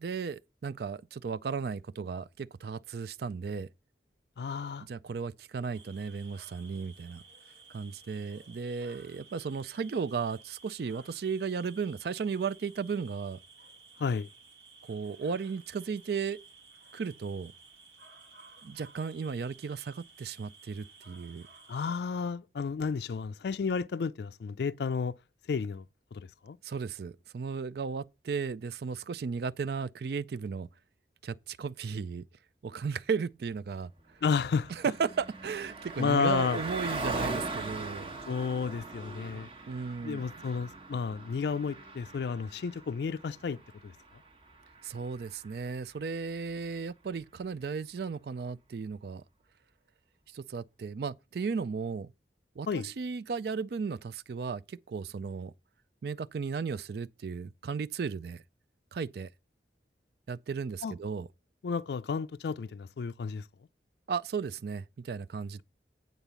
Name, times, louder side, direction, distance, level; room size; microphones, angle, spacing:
voice 1, 0.0-3.7 4.9-7.2 7.7-13.4 14.9-16.4 16.9-17.5 18.6-21.5 26.6-30.7 31.2-32.2 32.6-33.9 34.7-38.1 39.7-40.2 44.8-49.2 50.3-52.1 52.6-55.5 56.0-58.4 58.9-59.3 60.3-61.3 64.1-65.6, right 5 dB, 60° right, 0.4 m, -35 dB
voice 2, 4.4-4.9 14.0-14.3 21.7-25.2 25.5-25.8 26.1-26.6 34.2-34.7 36.0-36.6 38.3-39.5 40.0-43.9 52.7-52.9 60.8-60.9 61.6-63.5, left 5 dB, 70° left, 0.3 m, -32 dB
sound 1, 5.7-22.0, right 4 dB, 80° right, 2.2 m, -55 dB
Car passing by, 34.0-45.8, right 2 dB, 30° right, 1.2 m, -41 dB
9.0 x 3.9 x 6.8 m
head